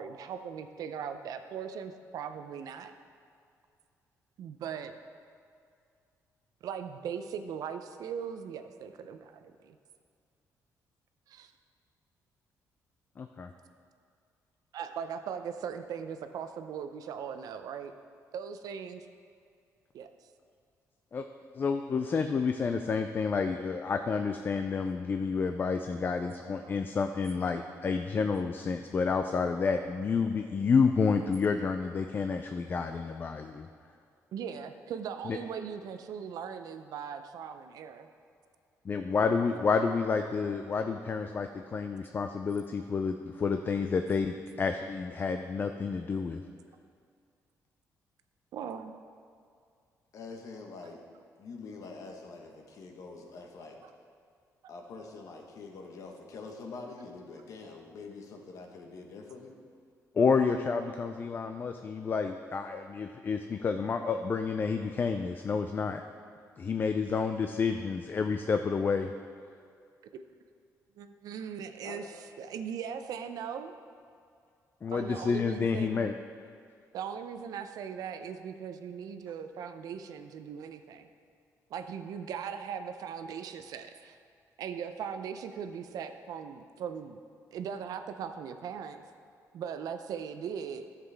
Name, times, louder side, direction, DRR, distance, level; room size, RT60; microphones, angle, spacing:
voice 1, 0.0-2.9 4.4-5.0 6.6-9.8 11.3-11.5 14.7-17.9 18.3-19.1 19.9-20.1 26.6-26.7 34.3-38.1 48.5-48.9 70.1-70.2 71.0-72.1 72.4-73.7 74.9-76.1 76.9-81.1 81.7-84.2 84.6-87.2 87.5-89.0 89.5-90.9, right 7 dB, 75° right, 8 dB, 0.5 m, -39 dB
voice 2, 13.2-13.5 21.1-21.3 21.5-33.7 35.2-35.4 38.9-46.4 60.1-66.0 66.6-69.1 74.8-76.1, left 5 dB, 30° left, 7 dB, 0.3 m, -29 dB
voice 3, 50.1-51.0 51.4-53.8 54.7-59.5 71.8-72.0, left 4 dB, 60° left, 2 dB, 1.1 m, -45 dB
11.0 x 7.4 x 3.4 m, 2.3 s
cardioid pair, 130°, 6 cm